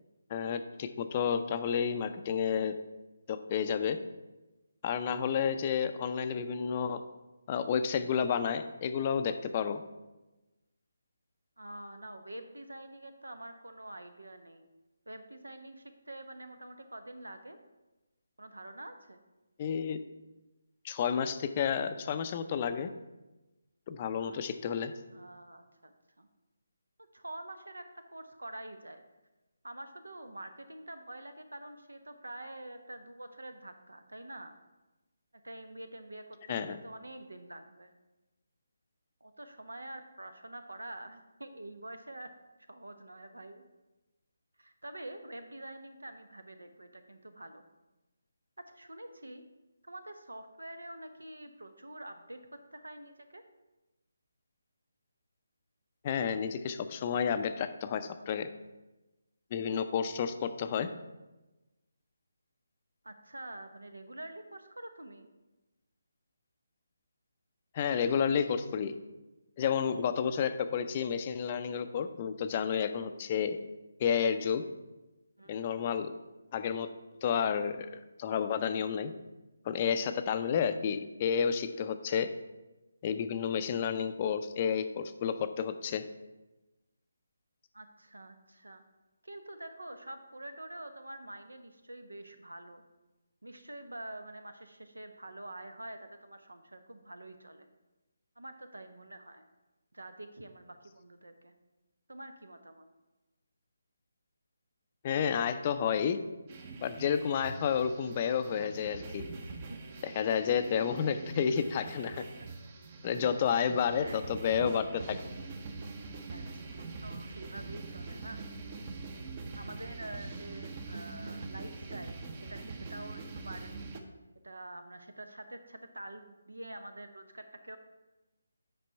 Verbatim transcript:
আহ, ঠিক মতো তাহলেই মার্কেটিং এ জব পেয়ে যাবে। আর না হলে যে অনলাইনে বিভিন্ন ওয়েবসাইট গুলা বানায় এগুলাও দেখতে পারো। আহ না, ওয়েব ডিজাইনিং এর তো আমার কোনো আইডিয়া নেই। ওয়েব ডিজাইনিং শিখতে মানে মোটামুটি কদিন লাগে, কোনো ধারণা আছে? এই ছয় মাস থেকে ছয় মাসের মতো লাগে একটু ভালো মতো শিখতে হলে। আহ, আচ্ছা আচ্ছা। তো ছ মাসের একটা কোর্স করাই যায়। আমার শুধু মার্কেটিংটা ভয় লাগে, কারণ সে তো প্রায় একটা দু বছরের ধাক্কা, তাই না? একটা এমবিএ টেমবিএ করতে হ্যাঁ, গেলে তো অনেক দিন লাগবে। অত সময় আর পড়াশোনা করা এই বয়সে আর সহজ নয় ভাই। তবে ওয়েব ডিজাইনিংটা আমি ভেবে দেখবো, এটা কিন্তু ভালো। আচ্ছা, শুনেছি তোমাদের সফটওয়্যারেও নাকি প্রচুর আপডেট করতে হয় নিজেকে। হ্যাঁ, নিজেকে সবসময় আপডেট রাখতে হয় সফটওয়্যারে, বিভিন্ন কোর্স টোর্স করতে হয়। আচ্ছা, মানে রেগুলারলি কোর্স করো তুমি? হ্যাঁ, রেগুলারলি কোর্স করি। যেমন গত বছর একটা করেছি মেশিন লার্নিং এর উপর। তুমি তো জানোই এখন হচ্ছে এআই এর যুগ। হুম। নর্মাল আগের মতো আর ধরা বাঁধা নিয়ম নাই, এখন এআই এর সাথে তাল মিলে আর কি এআই ও শিখতে হচ্ছে। এই বিভিন্ন machine learning course, AI course গুলো করতে হচ্ছে। আচ্ছা আচ্ছা। কিন্তু দেখো, সব করে টরেও তোমার মাইনে নিশ্চয়ই বেশ ভালো। নিশ্চয়ই বা- মানে মাসের শেষে ভালো আয় হয়, তাতে তোমার সংসার খুব ভালোই চলে। আমার তো তাই মনে হয়, যা দেখি আমার বাকি বন্ধুদেরকে। তোমার কি মতামত? হ্যাঁ, আয় তো হয়, বাট যেরকম আয় হয় ওরকম ব্যয়ও হয়ে যায় আর কি। দেখা যায় যে তেমন একটা ই থাকে না, মানে যত আয় বাড়ে তত ব্যয়ও বাড়তে থাকে। সত্যি মানে আসলে আমাদের আহ, যে লাইফস্টাইল, সেটা সেটাও একটু বাড়ে। এটা আমরা সেটার সাথে সাথে তাল দিয়ে আমাদের রোজগারটাকেও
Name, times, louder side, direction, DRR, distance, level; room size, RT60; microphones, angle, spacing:
voice 1, 0.3-2.7 3.3-4.0 4.8-7.0 7.5-9.8 19.6-20.0 20.8-22.9 23.9-24.9 36.5-36.8 56.0-58.5 59.5-60.9 67.7-69.0 69.6-73.6 74.0-74.6 75.5-76.1 76.5-76.9 77.2-79.1 79.6-82.3 83.0-86.0 105.0-106.2 106.8-109.3 110.0-112.1 113.0-115.2, left 7 dB, 30° left, 10 dB, 0.5 m, -31 dB
voice 2, 11.6-14.6 15.1-17.6 18.4-19.2 24.2-24.4 25.1-26.3 27.1-29.0 29.6-34.5 35.4-37.9 39.2-42.3 42.7-43.6 44.6-47.6 48.6-49.4 49.8-53.4 63.0-65.3 75.4-75.8 87.7-88.8 89.2-92.8 93.4-97.7 98.4-99.4 99.9-101.5 102.1-102.9 109.4-109.8 112.0-112.5 113.3-113.4 114.0-114.2 116.3-118.4 119.5-123.8 124.4-127.8, right 1 dB, 85° right, 8 dB, 1.0 m, -46 dB
sound 1, 106.5-124.0, right 3 dB, 35° right, 0.8 m, -44 dB
8.6 x 5.2 x 4.5 m, 1.1 s
figure-of-eight pair, 155°, 0 cm